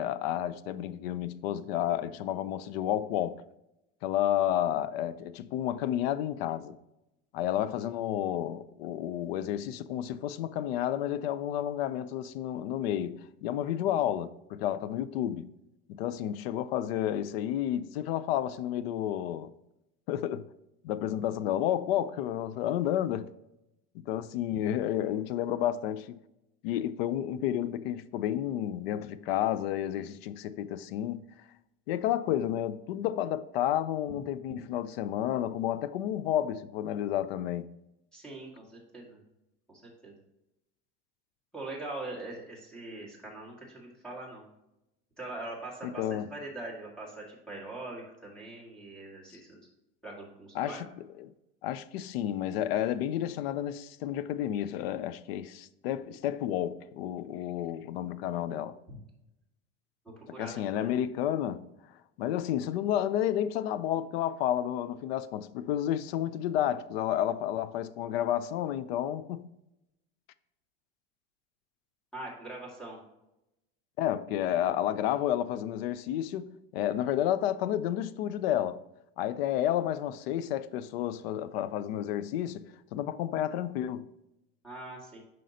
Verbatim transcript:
A, a gente até brinca aqui com a minha esposa, que a, a gente chamava a moça de walk walk. Que ela é, é tipo uma caminhada em casa. Aí ela vai fazendo o, o, o exercício como se fosse uma caminhada, mas aí tem alguns alongamentos assim no, no meio. E é uma videoaula, porque ela tá no YouTube. Então, assim, a gente chegou a fazer isso aí, e sempre ela falava assim no meio do, da apresentação dela, walk, walk, anda, anda. Então, assim, é, a gente lembra bastante. E, e foi um, um período que a gente ficou bem dentro de casa, e exercício tinha que ser feito assim. E é aquela coisa, né? Tudo dá para adaptar num, num tempinho de final de semana, como, até como um hobby, se for analisar também. Sim, com certeza. Com certeza. Pô, legal. e- e- Esse, esse canal eu nunca tinha ouvido falar, não. Então ela, ela passa bastante Então, variedade. Vai passar tipo aeróbico também e exercícios para grupo muscular. acho, acho que sim, mas é- ela é bem direcionada nesse sistema de academia. É, Acho que é Step, Step Walk, o, o, o nome do canal dela. Vou Só que procurar assim, ela é depois. americana, mas assim, você não, dá- nem, nem precisa dar bola porque ela fala no, no fim das contas, porque os exercícios são muito didáticos. Ela, ela, ela faz com a gravação, né? Então, Ah, com gravação. é, porque ela grava ela fazendo exercício. É, na verdade, ela tá, tá dentro do estúdio dela. Aí tem ela mais umas seis, sete pessoas fa- fa- fazendo exercício, então dá para acompanhar tranquilo. Ah, sim.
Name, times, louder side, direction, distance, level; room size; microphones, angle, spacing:
voice 1, 0.0-3.4 4.0-6.8 7.3-15.5 15.9-19.5 20.1-20.5 20.8-23.3 23.9-26.2 26.6-31.2 31.9-37.8 45.8-46.3 49.3-49.4 50.5-50.9 51.2-51.3 51.6-58.8 60.3-61.7 62.2-69.5 74.0-78.8 79.2-84.1, left 11 dB, 85° left, 0.5 m, -31 dB
voice 2, 38.1-39.2 39.7-40.1 41.5-44.4 45.2-49.6 50.0-50.8 58.9-59.0 60.0-60.9 72.1-73.0 74.4-74.6 84.6-85.2, right 2 dB, ahead, 1.7 m, -42 dB
7.5 x 5.3 x 2.7 m
cardioid pair, 165°, 29 cm